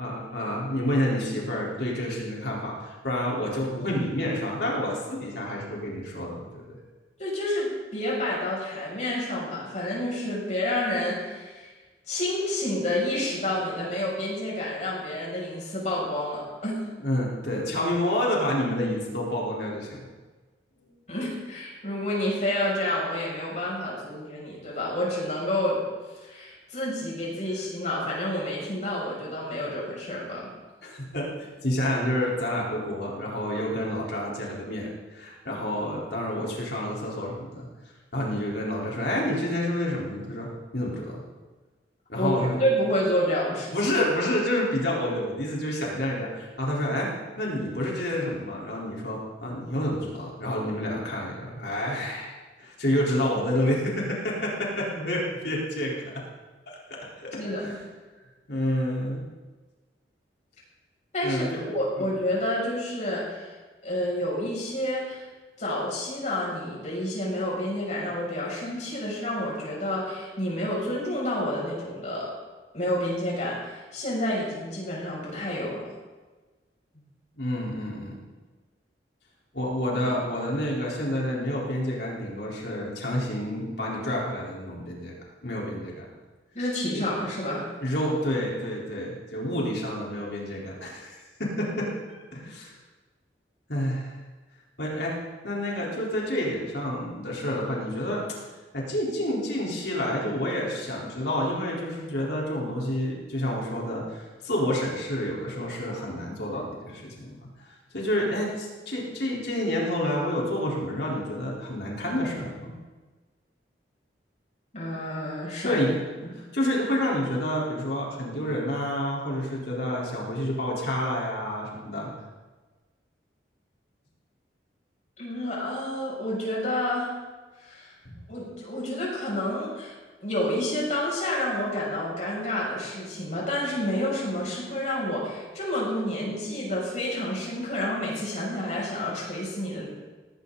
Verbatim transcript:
啊啊，你问一下你媳妇儿对这个事情的看法，不然我就不会明面上，但我私底下还是会跟你说的，对不对？对，就是别摆到台面上吧，反正就是别让人清醒的意识到你的没有边界感，让别人的隐私曝光了。嗯，对，悄咪摸的把你们的隐私都曝光掉就行了。如果你非要这样，我也没有办法阻止你，对吧？我只能够自己给自己洗脑，反正我没听到，我就当没有这回事儿吧。你想想，就是咱俩回国，然后又跟老张见了个面，然后当时我去上了个厕所什么的，然后你就跟老张说，哎，你之前是为什么？他说你怎么知道？然后我绝对不会做这样的事不情。是不是，就是比较我我的意思就是想象一下，然后他说，哎，那你不是之前什么吗？然后你说啊，你又怎么知道？然后你们两个看了一个，哎，就又知道我在这里没有边界感。是的。嗯但是嗯，我我觉得就是，呃，有一些早期的你的一些没有边界感，让我比较生气的是，让我觉得你没有尊重到我的那种的没有边界感，现在已经基本上不太有了。嗯嗯嗯。我我的我的那个现在的没有边界感，顶多是强行把你拽回来的那种边界感，没有边界感。肢体上是吧？肉，对对对，就物理上的没有边界感。哎，喂，哎，那那个就在这一点上的事儿的话，你觉得，哎，近近近期来，就我也想知道，因为就是觉得这种东西，就像我说的，自我审视有的时候是很难做到的一件事情嘛。所以就是，哎，这这这些年头来，我有做过什么让你觉得很难堪的事儿吗？嗯，是是。你，就是会让你觉得，比如说很丢人呐、或者是觉得想回去就把我掐了呀什么的。嗯呃，我觉得。我我觉得可能有一些当下让我感到尴尬的事情吧，但是没有什么是会让我这么多年记得非常深刻，然后每次想起来还要想要锤死你的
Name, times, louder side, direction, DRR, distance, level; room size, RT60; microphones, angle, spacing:
voice 1, 0.0-6.8 17.0-20.1 30.8-31.3 31.6-37.7 38.1-41.2 42.1-42.6 43.7-47.1 47.4-52.3 52.6-55.9 56.9-57.3 57.6-57.8 58.5-59.2 61.2-61.6 77.4-78.1 79.5-85.1 85.4-86.0 86.9-87.0 87.8-92.7 93.7-94.1 94.8-95.1 95.4-98.2 98.7-107.4 107.9-112.7 115.6-116.0 116.3-122.1 128.0-128.2, left 1 dB, 65° left, -4 dB, 4.2 m, -29 dB
voice 2, 7.2-11.7 12.1-16.9 21.1-25.8 26.2-30.5 42.2-43.8 57.4-57.6 61.1-63.6 63.8-65.3 65.6-72.3 72.7-75.8 86.5-87.6 114.7-115.9 116.2-116.3 125.2-127.1 127.6-127.9 128.3-129.9 130.2-139.9, left 1 dB, 40° left, -4 dB, 7.3 m, -29 dB
18.5 x 17.5 x 4.1 m, 1.3 s
head